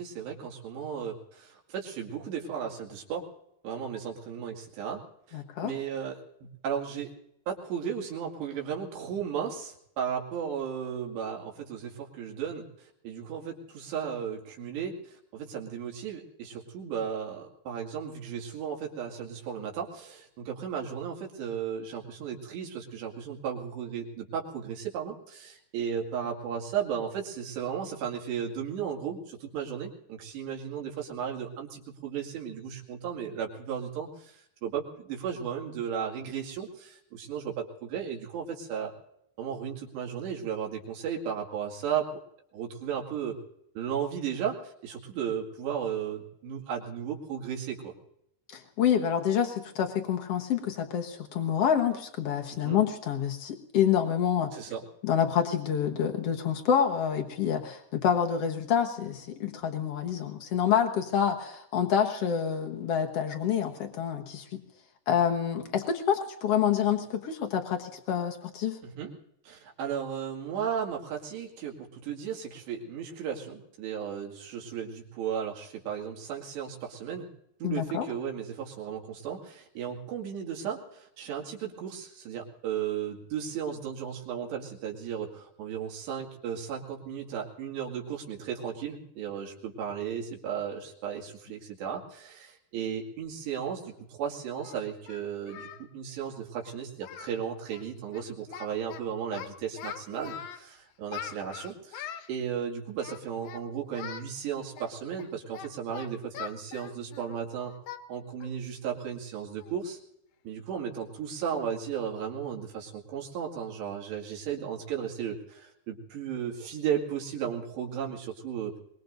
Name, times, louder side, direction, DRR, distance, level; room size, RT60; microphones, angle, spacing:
voice 1, 0.0-3.3 3.6-5.0 5.3-6.2 6.6-7.1 7.5-12.7 13.0-38.9 39.4-42.2 42.5-43.4 43.8-47.9 52.5-52.8 54.5-54.9 68.8-69.1 69.5-77.3 77.6-107.7 108.1-110.0 110.4-118.8, right 8 dB, 85° right, 0 dB, 4.5 m, -35 dB
voice 2, 5.3-5.7 48.5-54.5 55.0-64.4 65.1-68.8 77.6-78.0, left 8 dB, 85° left, 3 dB, 1.3 m, -27 dB
Singing, 93.8-93.9 94.6-95.8 96.1-96.3 96.6-96.7 97.0-97.4 97.6-97.9 98.1-99.0 99.3-100.6 101.1-102.3 103.0-103.6 103.9-104.3 104.7-107.4 107.9-108.1 108.4-108.6 109.0-109.1 109.6-109.9, left 8 dB, 65° left, 2.1 m, -42 dB
23.5 x 21.5 x 2.7 m, 0.76 s
omnidirectional pair, 4.8 m